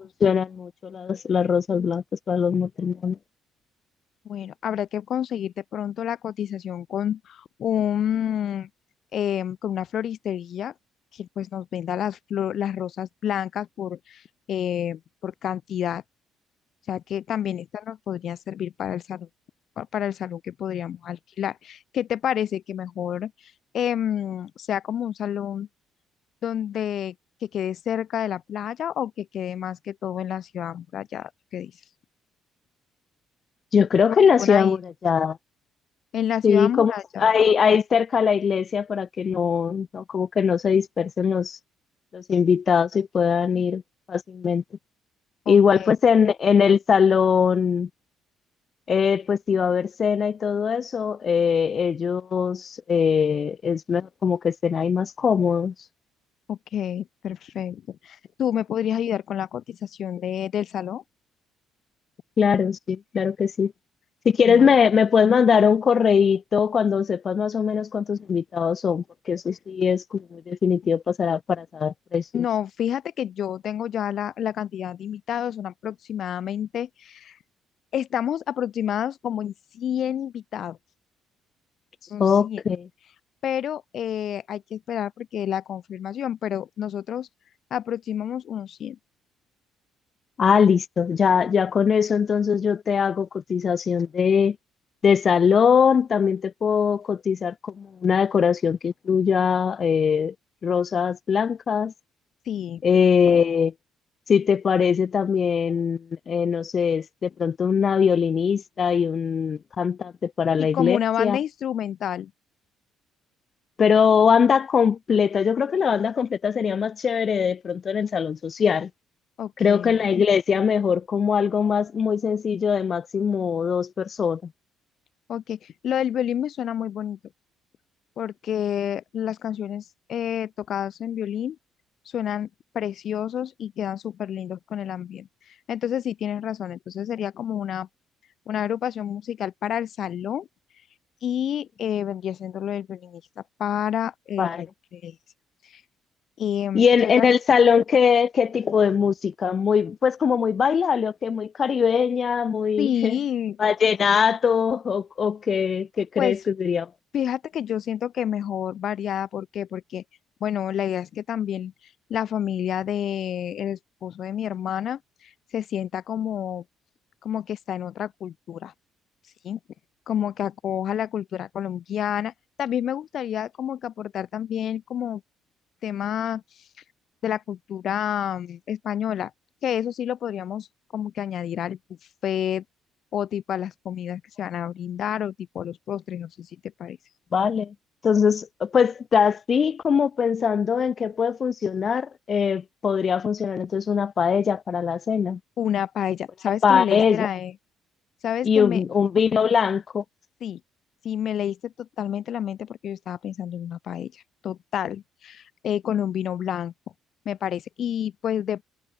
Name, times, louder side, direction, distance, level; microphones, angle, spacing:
voice 1, 0.2-3.2 33.7-35.4 36.4-41.6 42.1-43.8 44.1-44.6 45.5-47.9 48.9-55.7 62.4-63.7 64.3-72.4 82.2-82.8 90.4-94.6 95.0-100.3 100.6-101.9 102.8-103.7 104.3-111.4 113.8-118.9 119.6-124.4 144.4-144.6 146.7-153.2 153.6-156.9 187.3-187.7 188.0-195.4 196.6-197.3 198.5-200.0, left 7 dB, 40° left, 0.3 m, -21 dB
voice 2, 4.2-8.7 9.1-10.7 11.1-14.2 14.5-16.0 16.9-19.3 19.8-23.3 23.7-25.7 26.4-27.1 27.4-31.7 34.1-34.8 36.1-37.3 45.5-45.9 56.5-61.0 64.4-64.7 72.3-77.4 77.9-80.8 82.1-82.6 83.4-87.3 87.7-89.0 102.5-102.8 110.6-112.3 119.4-120.0 125.3-127.2 128.2-129.8 130.1-131.6 132.1-132.5 132.7-135.3 135.7-137.9 138.5-140.5 141.2-145.2 145.7-145.8 146.4-146.8 147.2-147.3 152.8-153.6 156.2-156.4 157.1-160.0 160.4-161.7 162.1-165.0 165.5-166.6 167.2-168.7 169.4-169.6 170.1-172.3 172.6-175.2 175.8-176.4 177.2-179.3 179.6-180.7 180.9-181.8 182.2-182.6 183.1-187.0 195.6-197.5 198.2-198.8 200.4-200.6 201.0-206.7 207.3-208.6, left 10 dB, 55° left, 0.7 m, -29 dB
cardioid pair, 110°, 0 cm